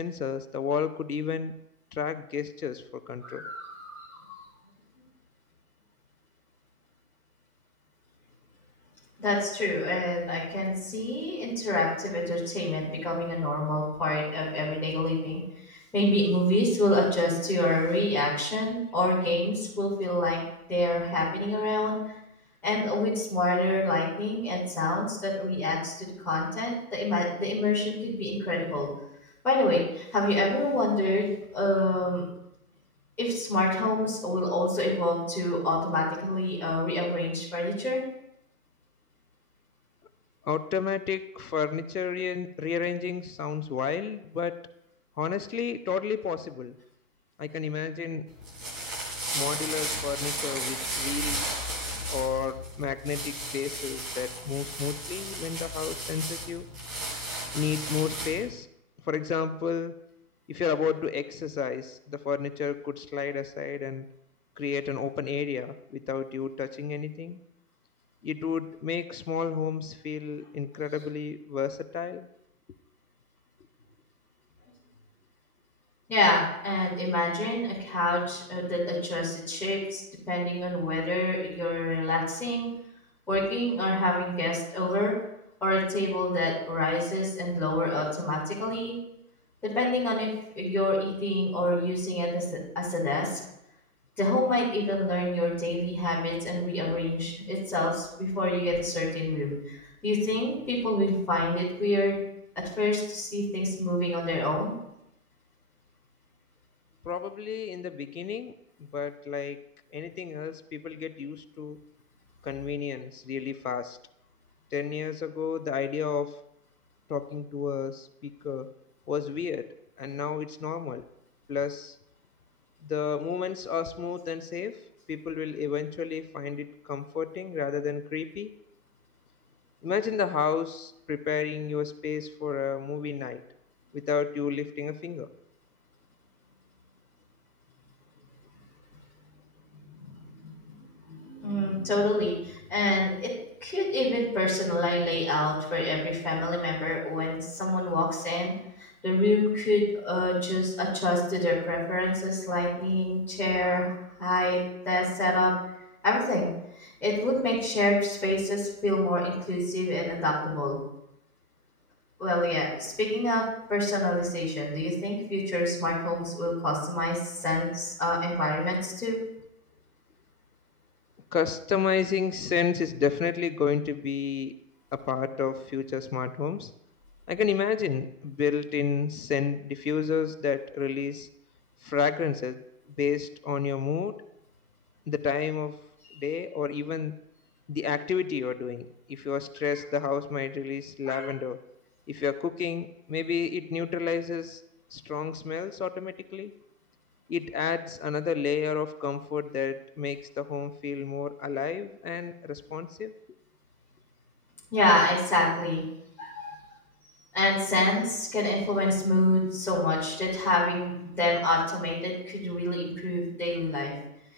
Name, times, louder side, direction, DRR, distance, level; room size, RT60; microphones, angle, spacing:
voice 1, 0.0-1.6 1.9-3.4 40.4-44.6 45.2-46.7 47.4-48.2 49.3-51.5 52.1-56.6 57.5-58.7 59.1-59.9 60.5-64.1 64.6-67.4 68.2-72.3 107.0-108.5 108.9-109.6 109.9-111.8 112.4-114.0 114.7-116.4 117.1-118.7 119.1-119.7 120.0-121.1 121.5-122.0 122.8-124.8 125.1-128.5 129.8-133.4 133.9-135.3 171.3-174.5 174.9-176.7 177.3-181.3 181.8-182.6 183.0-184.1 185.1-185.8 186.2-187.1 187.7-191.6 192.1-194.6 194.9-196.5 197.3-203.1, left 7 dB, 85° left, 13 dB, 0.6 m, -31 dB
voice 2, 3.2-4.4 9.2-20.4 20.7-22.0 22.6-28.9 29.4-32.2 33.2-38.0 76.1-80.0 80.3-82.7 83.3-85.1 85.6-89.0 89.8-93.4 94.2-102.2 102.8-104.7 139.7-140.7 141.1-143.3 143.6-148.5 148.8-154.6 154.8-155.5 156.0-156.5 156.8-160.8 162.2-163.4 163.7-169.2 189.7-189.8 191.1-191.3 204.7-205.8 206.2-206.6 207.3-213.9, left 1 dB, 5° left, -8 dB, 1.9 m, -27 dB
sound 1, 48.3-58.5, right 1 dB, 15° right, 0.8 m, -34 dB
12.0 x 5.5 x 2.3 m, 0.81 s
figure-of-eight pair, 145°, 44 cm